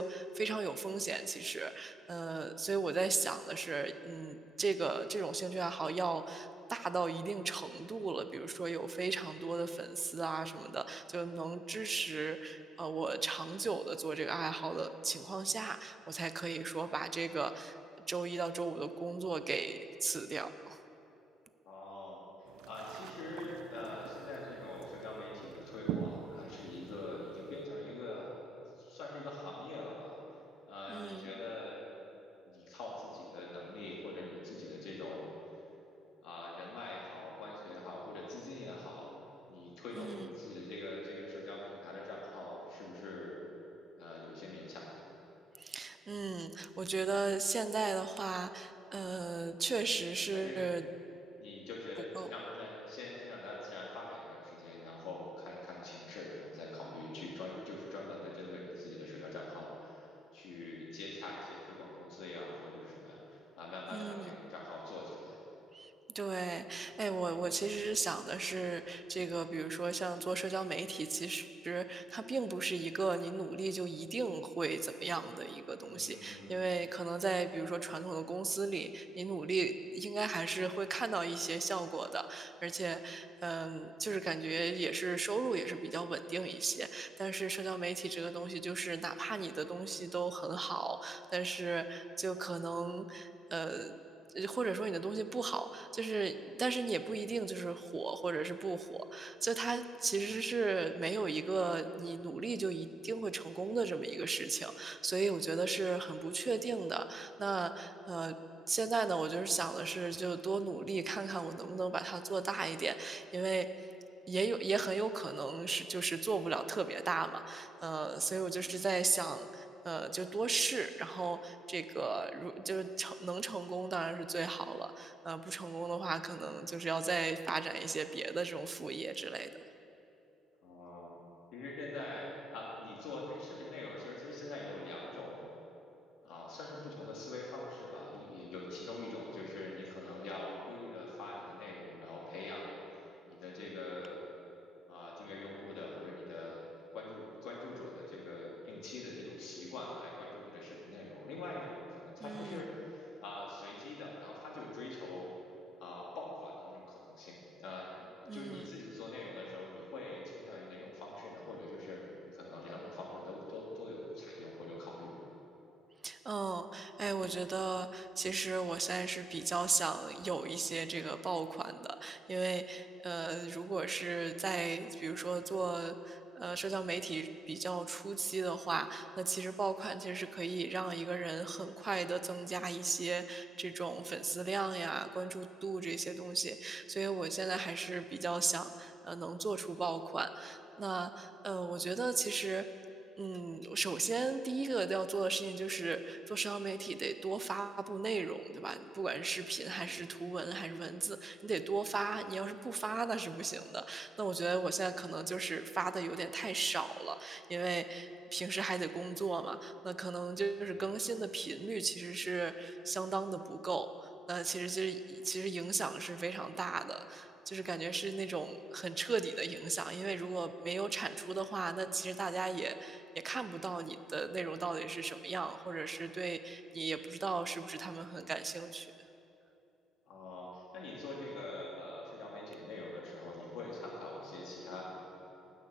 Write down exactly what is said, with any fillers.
非常有风险，其实，呃，所以我在想的是，嗯，这个这种兴趣爱好要大到一定程度了，比如说有非常多的粉丝啊什么的，就能支持呃我长久的做这个爱好的情况下，我才可以说把这个周一到周五的工作给辞掉。哦，啊，其实呃，现在这种社交媒体的推广，它是一个已经变成一个算是一个行业了吧？呃，你觉嗯。得你靠自己的能力，或者你自己的这种啊、人脉也好，关系也好，或者资金也好，你推动你自嗯。己的这个这个社交平台的账号，是不是呃有些勉强？嗯，我觉得现在的话，呃，确实还是是你就是不够。让让先让它自然发展一段时间，然后看看情势，然后再考虑去专就是专门的针对你自己的社交账号去接洽一些推广公司呀，或者是什么啊，慢慢的把这个嗯。账号做起来。对，哎，我我其实是想的是，这个比如说像做社交媒体，其实它并不是一个你努力就一定会怎么样的一个东西，嗯嗯因为可能在比如说传统的公司里，你努力应该还是会看到一些效果的，而且，嗯，就是感觉也是收入也是比较稳定一些。但是社交媒体这个东西，就是哪怕你的东西都很好，但是就可能，呃。呃或者说你的东西不好，就是但是你也不一定就是火或者是不火，就它其实是没有一个你努力就一定会成功的这么一个事情，所以我觉得是很不确定的。那呃，现在呢，我就是想的是就多努力看看我能不能把它做大一点，因为也有也很有可能是就是做不了特别大嘛，呃，所以我就是在想。呃，就多试，然后这个如就是成能成功当然是最好了，呃，不成功的话，可能就是要再发展一些别的这种副业之类的。哦，其实现在啊，你做这个视频内容，其实其实现在有两种啊，算是不同的思维方式吧。一有其中一种就是你可能要规律的发你的内容，然后培养你的这个啊订阅用户的或者你的关注关注者的这个定期的这种习惯来关注你的视频内容。另外一种可能它就是嗯。啊随机的，然后它就追求啊爆款的那种可能性。呃，就是你自己嗯。做内容的时候，你会倾向于哪种方式呢？或者就是你可能两种方式都都都有采用或者考虑呢？嗯，哎，我觉得其实我现在是比较想有一些这个爆款的，因为呃，如果是在比如说做呃社交媒体比较初期的话，那其实爆款其实是可以让一个人很快的增加一些这种粉丝量呀、关注度这些东西，所以我现在还是比较想呃能做出爆款。那呃，我觉得其实。嗯，首先第一个要做的事情就是做社交媒体得多发布内容，对吧？不管是视频还是图文还是文字，你得多发。你要是不发那是不行的。那我觉得我现在可能就是发的有点太少了，因为平时还得工作嘛，那可能就是更新的频率其实是相当的不够。那其实其实其实影响是非常大的。就是感觉是那种很彻底的影响，因为如果没有产出的话，那其实大家也也看不到你的内容到底是什么样，或者是对你也不知道是不是他们很感兴趣。哦，那你做这个呃社交媒体的内容的时候，你会参考一些其他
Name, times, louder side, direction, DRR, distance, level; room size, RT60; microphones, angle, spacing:
voice 1, 0.0-17.8 18.1-20.8 30.9-31.3 39.9-40.3 45.6-50.9 52.1-52.3 63.9-64.3 65.7-94.0 94.3-108.3 108.7-113.7 114.3-129.5 152.2-152.7 158.3-158.7 166.0-192.6 193.2-228.9, right 4 dB, 20° right, 10 dB, 0.5 m, -36 dB
voice 2, 21.6-30.2 30.7-31.8 32.5-35.3 36.2-39.1 39.5-43.3 43.9-45.0 50.3-50.6 51.4-65.4 75.8-76.5 118.5-118.9 130.6-131.1 131.5-132.3 132.5-135.5 136.2-144.2 144.9-146.6 146.9-155.3 155.8-165.1 199.6-200.0 204.8-205.0 210.6-210.9 230.1-235.0, left 2 dB, 75° left, -3 dB, 2.3 m, -45 dB
Paddle in Rowboat, 22.4-27.7, right 10 dB, 85° right, 0.5 m, -45 dB
19.0 x 6.4 x 7.4 m, 2.9 s
cardioid pair, 175°, 0 cm